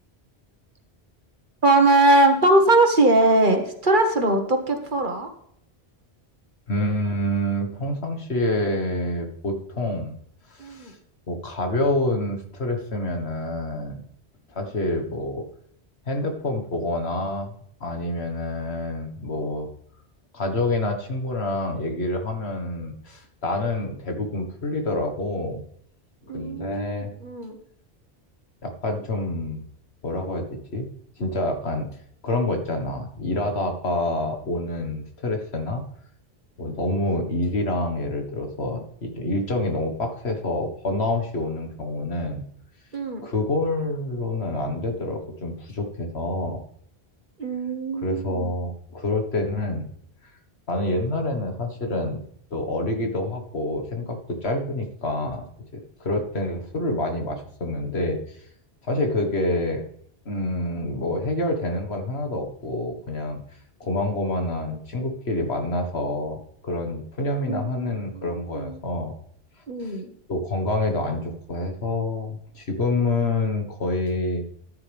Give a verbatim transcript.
너는 평상시에 스트레스를 어떻게 풀어? 음, 평상시에 보통 음, 뭐 가벼운 스트레스면은 사실 뭐 핸드폰 보거나 아니면은 뭐 가족이나 친구랑 얘기를 하면 나는 대부분 풀리더라고. 음, 근데 음, 약간 좀 뭐라고 해야 되지? 진짜 약간 그런 거 있잖아. 일하다가 오는 스트레스나 뭐 너무 일이랑 예를 들어서 이- 일정이 너무 빡세서 번아웃이 오는 경우는 음, 그걸로는 안 되더라고. 좀 부족해서. 음, 그래서 그럴 때는 나는 옛날에는 사실은 또 어리기도 하고 생각도 짧으니까 이제 그럴 때는 술을 많이 마셨었는데 사실 그게 음 뭐 해결되는 건 하나도 없고 그냥 고만고만한 친구끼리 만나서 그런 푸념이나 하는 그런 거여서 음, 또 건강에도 안 좋고 해서 지금은 거의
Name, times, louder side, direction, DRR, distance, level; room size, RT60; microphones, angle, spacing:
voice 1, 1.6-5.3 10.6-10.9 26.3-27.6 42.9-43.2 47.4-48.5 67.5-67.8 68.2-68.8 69.7-70.1, right 2 dB, 50° right, 4 dB, 1.7 m, -21 dB
voice 2, 6.7-10.2 10.5-11.0 11.3-14.0 14.5-15.5 16.1-17.5 17.8-19.7 20.3-25.6 26.3-27.1 28.6-29.6 30.0-30.9 31.2-32.0 32.2-35.8 36.6-42.4 43.2-46.6 48.0-49.9 50.7-52.2 52.5-58.4 58.8-59.8 60.3-63.4 63.8-69.1 69.8-70.0 70.3-74.4, left 2 dB, 75° left, 4 dB, 1.9 m, -27 dB
14.0 x 9.9 x 3.5 m, 0.68 s
omnidirectional pair, 1.1 m